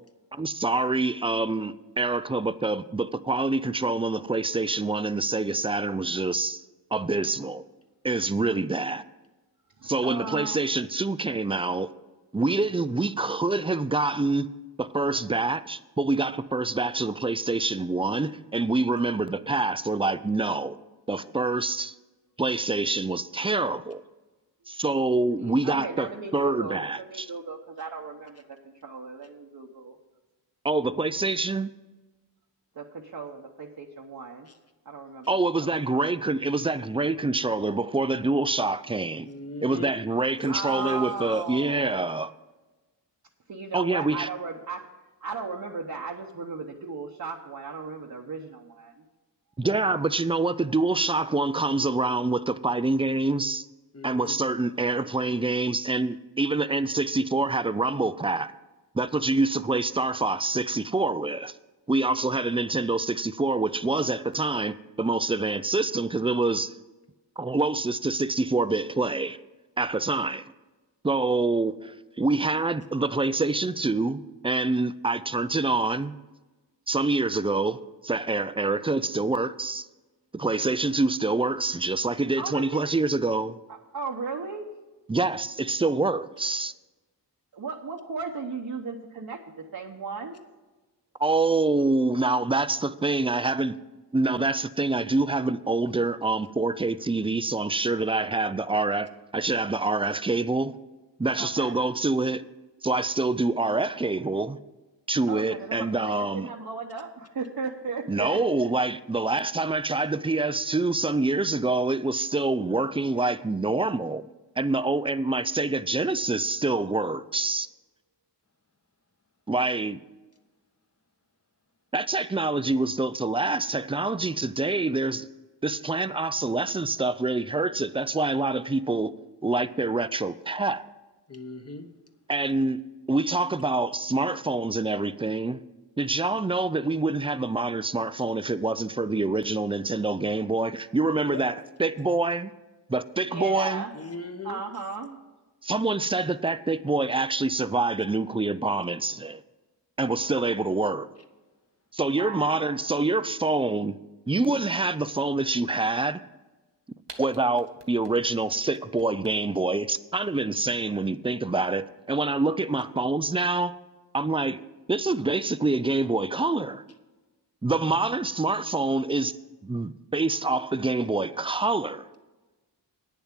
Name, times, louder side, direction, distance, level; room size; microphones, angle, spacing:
voice 1, 0.3-6.6 6.9-7.6 8.0-9.0 9.8-11.9 12.3-14.5 14.8-20.8 21.1-21.9 22.4-24.0 24.7-27.3 30.6-31.7 35.3-39.3 39.6-42.3 43.7-44.3 49.6-53.7 54.0-58.5 58.9-61.5 61.9-66.7 67.4-69.4 69.8-70.4 71.0-76.1 76.9-79.9 80.3-83.6 85.1-86.7 91.2-93.8 94.1-100.7 101.2-102.4 102.8-104.6 105.1-106.5 108.1-114.2 114.6-117.7 119.5-120.0 121.9-125.3 125.6-129.1 129.4-130.9 132.3-132.8 133.1-135.6 136.0-142.5 142.9-143.8 145.6-149.4 150.0-151.1 151.9-154.0 154.3-156.2 157.2-163.7 164.1-164.6 164.9-166.8 167.6-169.3 169.6-172.1, right 3 dB, 15° right, 0.3 m, -26 dB
voice 2, 9.8-10.6 25.4-28.6 28.8-30.0 32.7-34.5 34.8-35.3 35.6-36.0 40.4-42.0 43.5-44.8 45.2-49.0 78.6-79.1 82.4-82.9 83.7-84.7 87.5-90.4 101.4-101.8 105.3-108.7 143.2-143.9 144.4-145.2 152.1-152.8, right 4 dB, 55° right, 0.9 m, -36 dB
voice 3, 39.2-39.9 40.4-41.1 53.9-54.4 131.3-131.9 141.3-141.4 143.9-144.6, left 3 dB, 35° left, 1.1 m, -38 dB
sound 1, 156.7-156.8 157.0-159.6, right 4 dB, 80° right, 1.6 m, -46 dB
9.4 x 7.1 x 7.4 m
wide cardioid pair, 85°, 42 cm